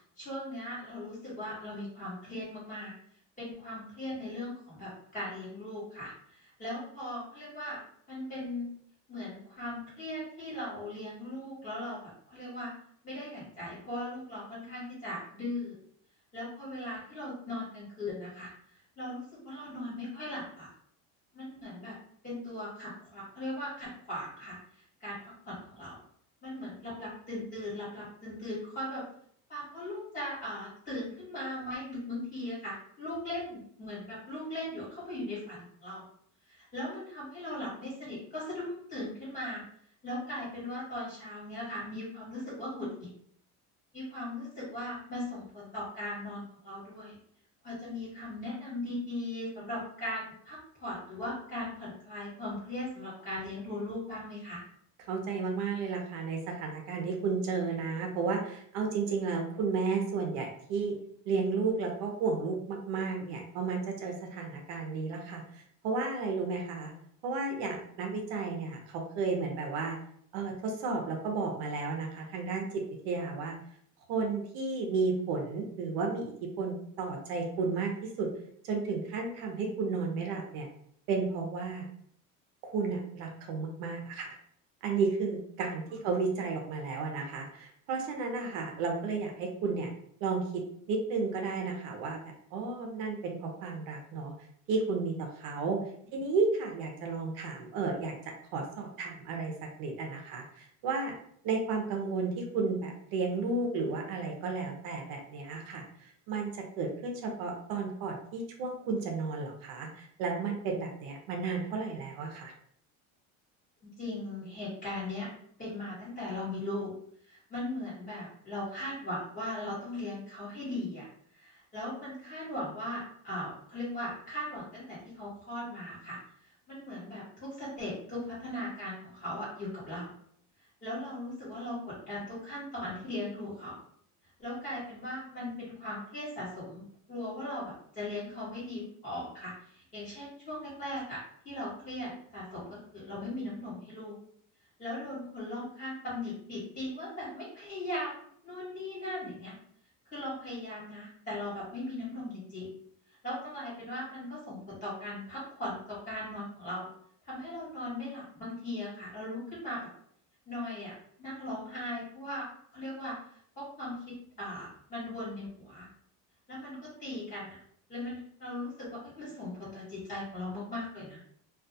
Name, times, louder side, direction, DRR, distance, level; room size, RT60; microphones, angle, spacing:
voice 1, 0.2-2.9 3.4-7.8 8.1-8.7 9.1-12.7 13.0-15.8 16.3-18.5 19.0-20.7 21.3-21.9 22.2-24.6 25.0-26.0 26.4-29.0 29.5-36.1 36.5-39.6 40.0-43.1 43.9-47.2 47.6-54.7 85.9-86.0 114.0-115.3 115.6-116.9 117.3-121.0 121.4-126.2 126.7-130.1 130.8-133.8 134.4-136.8 137.1-141.2 141.4-144.2 144.8-149.5 150.1-152.7 153.2-156.9 157.2-159.8 160.5-160.9 161.2-162.5 162.7-163.2 163.6-163.9 164.4-165.9 166.5-167.6 167.9-171.2, left 1 dB, 20° left, -8 dB, 1.4 m, -39 dB
voice 2, 55.1-61.0 61.3-66.9 67.2-70.0 70.3-73.5 74.1-78.3 78.6-80.7 81.1-81.9 82.6-84.4 84.8-89.9 90.2-90.6 90.9-94.3 94.7-95.8 96.1-98.2 98.5-99.5 99.8-101.1 101.4-112.5, right 4 dB, 70° right, 2 dB, 0.7 m, -33 dB
2.3 x 2.3 x 2.6 m, 0.66 s
cardioid pair, 170°, 35 cm